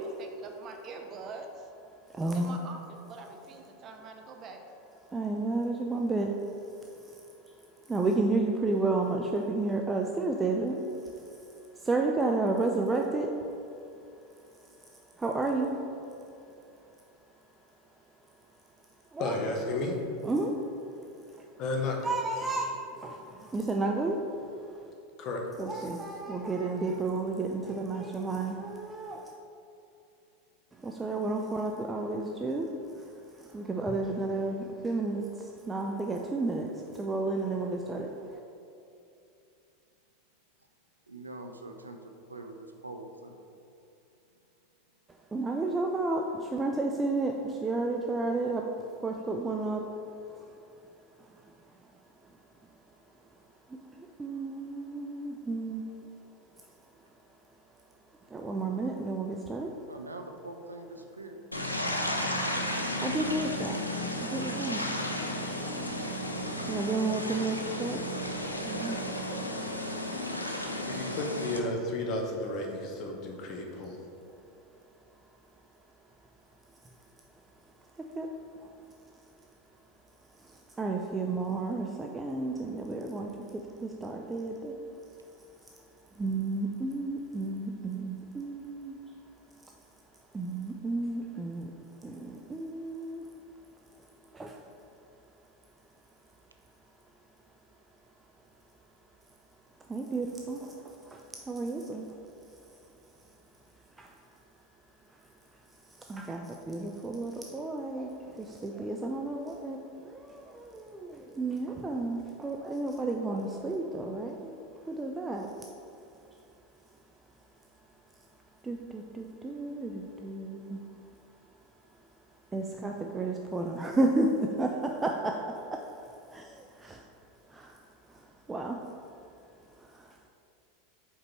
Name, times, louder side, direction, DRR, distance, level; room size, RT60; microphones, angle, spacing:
voice 1, 0.0-1.7 2.3-4.6, right 4 dB, 35° right, 3 dB, 0.7 m, -44 dB
voice 2, 2.0-2.6 5.1-7.6 7.8-13.6 14.0-16.1 19.1-19.4 19.7-19.8 20.2-20.6 21.3-21.5 22.0-24.9 25.6-29.3 30.7-38.4 45.3-50.5 51.2-51.8 52.2-52.3 53.7-55.9 56.7-56.8 58.2-59.7 62.7-63.9 64.1-64.9 65.7-65.8 66.6-69.1 69.4-69.8 76.8-77.1 77.9-78.7 80.3-84.8 85.1-85.7 86.1-89.0 89.6-89.8 90.3-91.7 92.0-93.3 94.0-94.1 94.3-94.6 99.8-102.3 102.6-102.8 103.2-103.3 103.9-104.2 105.1-115.7 118.6-121.1 122.5-127.1 127.5-128.9 129.7-130.3, right 2 dB, 15° right, 1 dB, 0.4 m, -33 dB
voice 3, 19.2-20.0 21.6-22.1 25.2-25.4 25.7-25.8 70.9-74.0, left 2 dB, 40° left, 2 dB, 0.9 m, -33 dB
voice 4, 41.1-43.5 59.9-61.4, right 2 dB, 85° right, 5 dB, 0.4 m, -44 dB
sound 1, 61.5-71.6, left 1 dB, 90° left, 0.4 m, -33 dB
4.9 x 4.5 x 4.5 m, 2.7 s
figure-of-eight pair, 85°, 0 cm